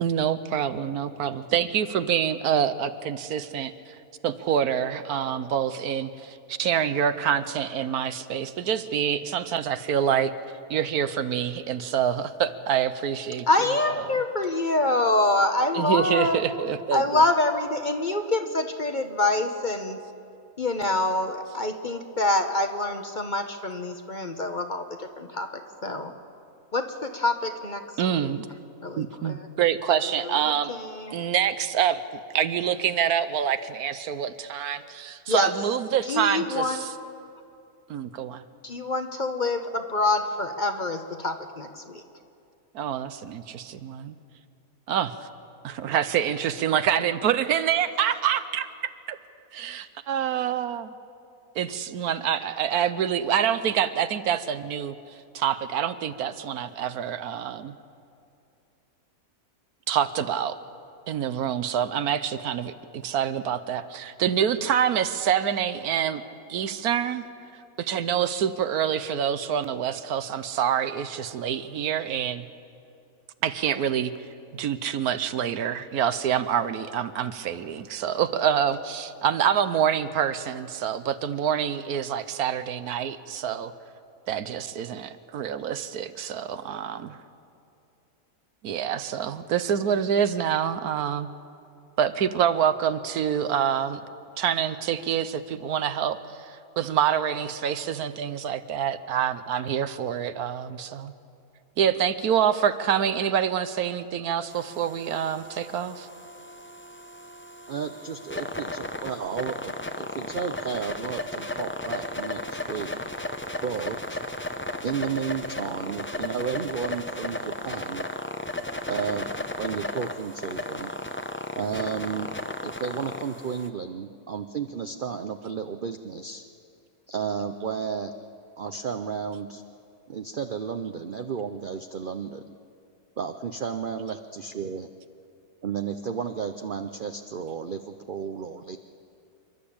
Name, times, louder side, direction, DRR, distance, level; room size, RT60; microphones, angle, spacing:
voice 1, 0.0-4.0 4.2-10.3 10.7-13.5 15.7-17.2 28.0-28.5 29.0-30.7 31.1-32.0 32.3-36.9 37.9-38.4 42.7-44.1 44.9-45.1 45.6-49.2 49.5-50.9 51.5-55.0 55.3-57.7 59.9-60.6 61.1-66.2 66.5-67.2 67.8-72.4 73.4-74.1 74.5-83.7 84.3-87.2 88.6-91.3 92.0-94.0 94.4-101.1 101.8-106.1, right 9 dB, 80° right, 13 dB, 1.3 m, -26 dB
voice 2, 13.5-16.4 16.9-20.0 20.6-26.1 26.7-27.8 28.1-28.2 28.8-29.5 30.2-31.2 35.3-35.5 36.0-36.8 38.6-42.0, left 2 dB, 35° left, 6 dB, 1.0 m, -26 dB
sound 1, 104.5-123.7, left 1 dB, 10° left, 0.6 m, -35 dB
voice 3, 107.7-113.1 113.6-114.2 114.8-118.1 118.9-119.3 119.6-120.9 121.6-122.3 122.6-126.4 127.1-128.1 128.6-129.6 130.1-132.6 133.2-134.9 135.6-138.8, right 7 dB, 50° right, 8 dB, 0.6 m, -32 dB
27.5 x 12.0 x 8.6 m, 2.5 s
omnidirectional pair, 1.6 m